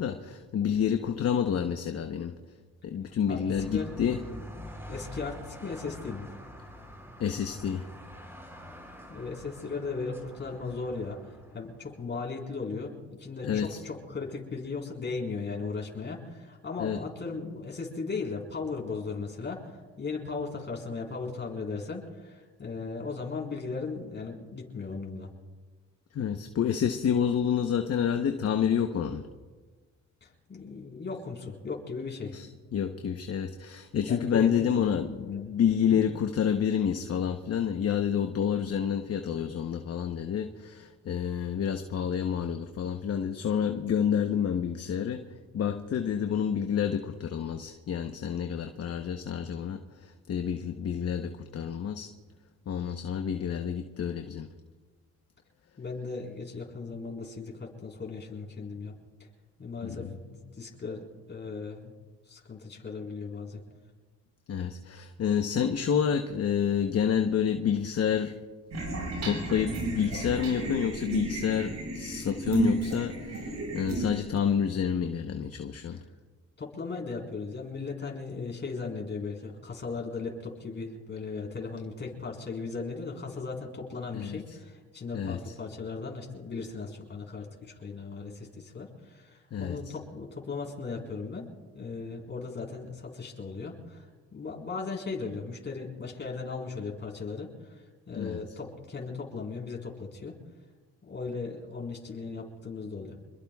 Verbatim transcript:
da bilgileri kurtaramadılar mesela benim. Bütün bilgiler gitti. Eski hard disk mi S S D mi? S S D. S S D'lerde veri kurtarma zor ya. Yani çok maliyetli oluyor. İçinde evet. çok çok kritik bilgi yoksa değmiyor yani uğraşmaya. Ama evet. atıyorum S S D değil de power bozulur mesela. Yeni power takarsan veya power tamir edersen e, o zaman bilgilerin yani gitmiyor onunla. Evet, bu S S D bozulduğunda zaten herhalde tamiri yok onun. Yokumsu, yok gibi bir şey. Yok gibi bir şey, evet. Ya çünkü yani, ben dedim ona bilgileri kurtarabilir miyiz falan filan. Ya dedi o dolar üzerinden fiyat alıyoruz onda falan dedi. Ee, biraz pahalıya mal olur falan filan dedi. Sonra gönderdim ben bilgisayarı. Baktı dedi bunun bilgiler de kurtarılmaz. Yani sen ne kadar para harcarsan harca buna. Dedi bilgiler de kurtarılmaz. Ondan sonra bilgiler de gitti öyle bizim. Ben de geç yakın zamanda C D karttan sorun yaşadım kendim ya. Maalesef hmm. diskler e, sıkıntı çıkarabiliyor bazen. Evet. Ee, sen iş olarak e, genel böyle bilgisayar toplayıp bilgisayar mı yapıyorsun yoksa bilgisayar satıyorsun yoksa e, sadece tamir üzerine mi ilerlemeye çalışıyorsun? Toplamayı da yapıyoruz ya. Millet hani şey zannediyor belki kasalarda laptop gibi böyle veya telefon gibi tek parça gibi zannediyor da kasa zaten toplanan evet. bir şey. İçinde evet. farklı parçalardan işte bilirsiniz çok anakartı güç kaynağı var, S S D'si var. Evet. Onun top, toplamasını da yapıyorum ben. Ee, orada zaten satış da oluyor. Ba- bazen şey de oluyor. Müşteri başka yerden almış oluyor parçaları. Ee, evet. top, kendi toplamıyor, bize toplatıyor. Öyle onun işçiliğini yaptığımız da oluyor.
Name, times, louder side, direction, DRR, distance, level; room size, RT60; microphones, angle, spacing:
voice 1, 0.0-2.3 2.8-4.2 7.2-7.9 13.4-13.8 16.8-17.0 26.1-29.2 32.3-45.2 45.5-52.1 52.7-54.5 59.8-60.1 64.5-68.4 69.2-76.0 84.1-84.4 85.1-85.5 89.5-89.9 98.1-98.4, left 8 dB, 55° left, 6 dB, 1.0 m, -29 dB
sound 1, 3.5-11.9, equal, 10° right, 3.6 m, -46 dB
voice 2, 3.7-4.4 4.9-6.3 9.1-25.3 30.2-32.3 34.1-35.0 35.3-35.4 35.8-36.0 55.8-58.9 59.6-61.9 62.3-63.6 75.9-76.0 76.6-87.5 87.8-91.5 91.7-94.0 94.3-100.3 101.1-103.2, left 4 dB, 35° left, -1 dB, 4.4 m, -37 dB
sound 2, 68.7-74.2, right 2 dB, 60° right, 6.6 m, -32 dB
27.0 x 22.0 x 2.4 m, 1.4 s
cardioid pair, 90°, 30 cm